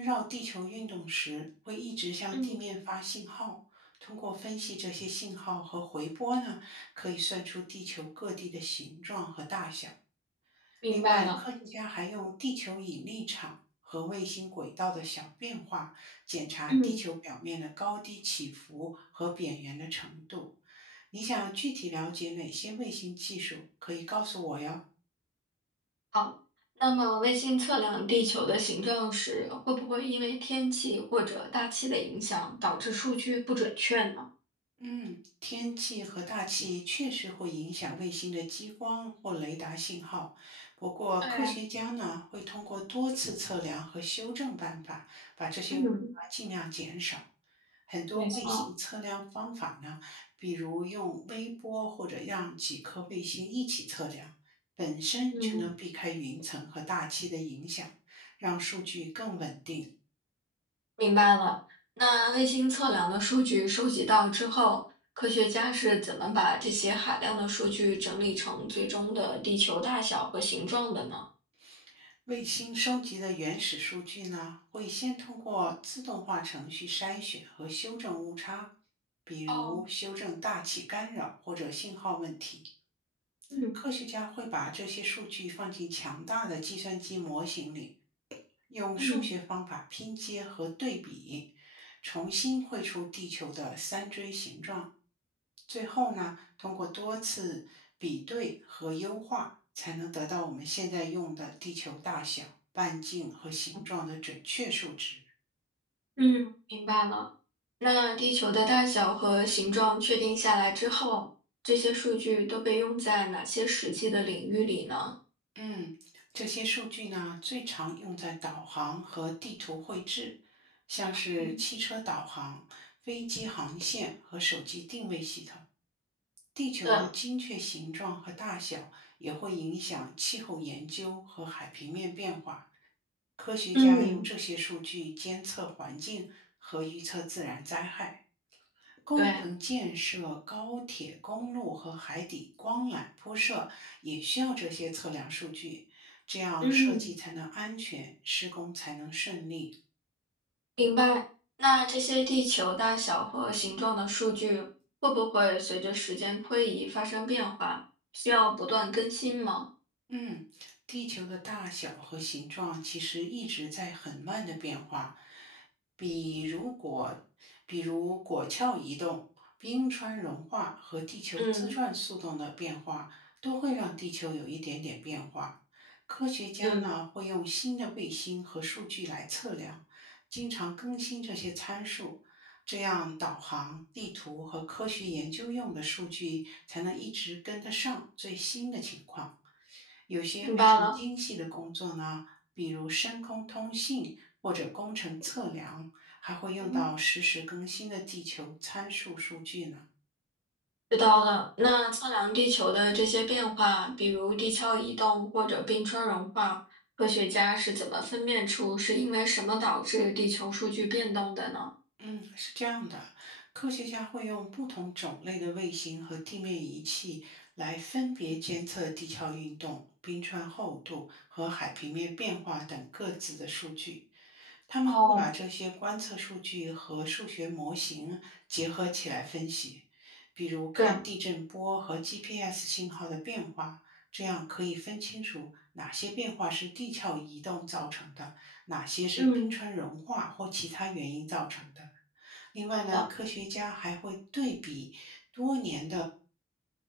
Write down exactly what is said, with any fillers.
绕地球运动时，会一直向地嗯，面发信号。通过分析这些信号和回波呢，可以算出地球各地的形状和大小。另外，明白了。科学家还用地球引力场和卫星轨道的小变化，检查地嗯，球表面的高低起伏和扁圆的程度。你想具体了解哪些卫星技术？可以告诉我哟。好。那么，卫星测量地球的形状时，会不会因为天气或者大气的影响，导致数据不准确呢？嗯，天气和大气确实会影响卫星的激光或雷达信号。不过，科哎，学家呢会通过多次测量和修正办法，把这些误嗯，差尽量减少。很多卫没错。星测量方法呢，比如用微波或者让几颗卫星一起测量，本身就能嗯，避开云层和大气的影响，让数据更稳定。明白了。那卫星测量的数据收集到之后，科学家是怎么把这些海量的数据整理成最终的地球大小和形状的呢？卫星收集的原始数据呢，会先通过自动化程序筛选和修正误差，比如哦，修正大气干扰或者信号问题。嗯，科学家会把这些数据放进强大的计算机模型里，用数嗯，学方法拼接和对比，重新绘出地球的三锥形状。最后呢，通过多次比对和优化，才能得到我们现在用的地球大小、半径和形状的准确数值。嗯，明白了。那地球的大小和形状确定下来之后，这些数据都被用在哪些实际的领域里呢？嗯，这些数据呢，最常用在导航和地图绘制，像是嗯，汽车导航、飞机航线和手机定位系统。地球的的，精确形状和大小也会影响气候研究和海平面变化。科学家用嗯，这些数据监测环境和预测自然灾害。工对，程建设、高铁、公路和海底光缆铺设也需要这些测量数据，这样设计嗯，才能安全，施工才能顺利。明白。那这些地球大小和形状的数据会不会随着时间推移发生变化？需要不断更新吗？嗯，地球的大小和形状其实一直在很慢的变化，比如果，比如果壳移动、冰川融化和地球自嗯转速度的变化，都会让地球有一点点变化。科学家嗯，呢会用新的卫星和数据来测量，经常更新这些参数，这样导航、地图和科学研究用的数据才能一直跟得上最新的情况。有些非常明白了。精细的工作呢，比如深空通信或者工程测量，还会用到嗯，实时更新的地球参数数据呢。知道了。那测量地球的这些变化，比如地壳移动或者冰川融化，科学家是怎么分辨出是因为什么导致地球数据变动的呢？嗯，是这样的，科学家会用不同种类的卫星和地面仪器来分别监测地壳运动、冰川厚度和海平面变化等各自的数据。他们会把哦，这些观测数据和数学模型结合起来分析，比如看是，地震波和 G P S 信号的变化，这样可以分清楚哪些变化是地壳移动造成的，哪些是冰嗯，川融化或其他原因造成的。另外呢，好的，科学家还会对比多年的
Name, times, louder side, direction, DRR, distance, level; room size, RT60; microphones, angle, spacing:
voice 1, 0.0-9.9 10.9-13.5 13.8-24.8 34.8-35.1 35.4-45.9 46.2-47.2 47.9-54.3 54.8-59.8 71.6-78.6 79.3-82.6 83.7-87.9 88.7-94.9 95.7-99.4 99.7-102.5 102.7-105.2 115.5-115.9 116.3-120.3 120.6-125.6 126.6-132.6 133.4-138.1 138.8-149.7 160.1-165.6 166.0-189.3 189.6-199.8 212.0-219.8 220.0-241.9 242.2-246.0, right 1 dB, 35° right, -3 dB, 1.5 m, -37 dB
voice 2, 10.8-11.4 16.7-17.0 26.1-26.3 26.8-34.2 41.2-41.5 45.7-46.1 48.1-48.6 55.3-55.6 61.0-61.6 62.0-64.8 65.2-71.2 79.5-79.8 83.5-83.8 89.0-89.3 106.2-107.3 107.8-111.3 111.6-115.1 121.4-121.6 126.8-127.1 133.7-134.2 139.2-139.4 146.6-147.0 150.8-151.2 151.6-154.6 155.0-157.8 158.1-159.7 171.4-171.8 176.6-176.9 190.4-191.0 196.6-196.8 200.9-206.6 207.0-211.7 224.9-225.3 230.8-231.0 239.2-239.5 242.9-243.0, equal, 65° right, -1 dB, 1.9 m, -28 dB
4.9 x 4.2 x 2.6 m, 0.33 s
head